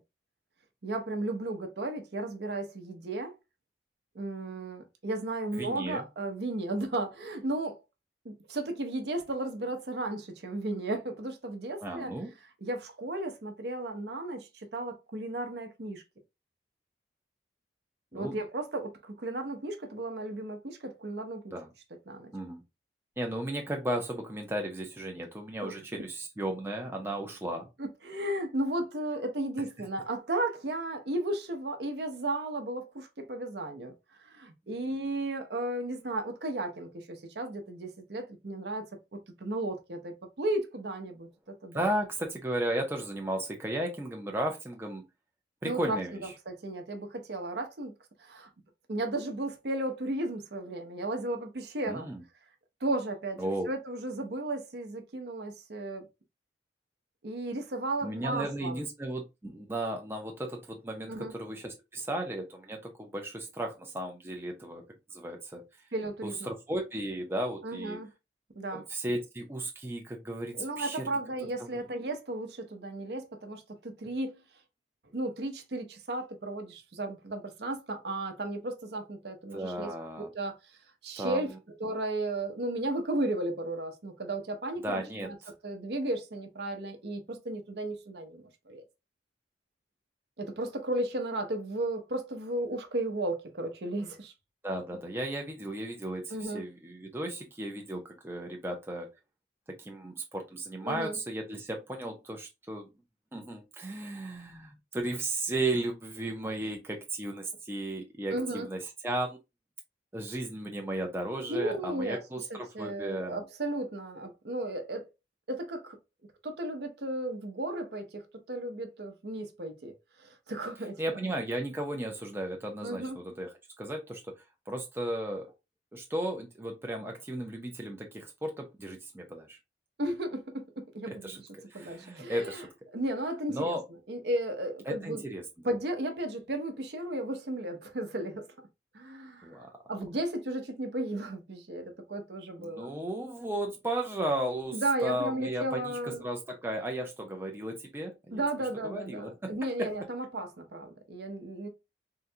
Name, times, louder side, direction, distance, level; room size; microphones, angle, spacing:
voice 1, 0.8-3.3 4.1-7.8 8.2-12.1 12.6-16.0 18.1-21.6 22.1-22.3 25.6-25.7 27.8-33.9 34.2-38.8 39.1-41.9 45.6-47.9 48.2-48.5 48.9-52.1 52.8-53.4 53.7-56.1 57.2-58.8 61.1-61.3 65.9-66.5 67.6-68.1 68.6-68.8 70.5-74.4 75.1-80.6 81.0-81.5 81.8-85.4 85.6-88.8 90.4-94.3 96.3-96.6 100.8-101.2 108.3-108.7 111.5-112.2 112.5-115.1 115.5-116.0 116.4-119.9 120.2-121.3 122.8-123.2 130.0-131.4 131.7-132.6 132.9-133.8 134.1-135.2 135.6-138.4 138.9-139.5 139.9-142.9 144.7-146.3 148.3-151.7, right 1 dB, 65° right, 0.7 m, -34 dB
voice 2, 5.5-6.0 11.8-12.3 18.1-18.3 21.5-21.7 22.3-22.6 23.2-27.7 41.7-45.0 45.6-46.3 51.8-52.2 53.4-53.7 58.0-64.9 65.1-65.6 66.2-68.0 68.7-71.1 71.6-71.8 79.5-80.3 81.2-81.4 84.8-85.5 94.6-99.1 99.7-102.9 103.3-109.4 110.1-113.4 121.0-123.5 123.8-124.4 124.7-125.5 125.9-129.6 131.1-131.4 131.7-132.7 133.5-133.8 134.9-135.4 139.4-139.7 142.6-148.4 148.8-149.9, right 1 dB, 10° right, 0.5 m, -35 dB
3.7 x 2.2 x 2.7 m
head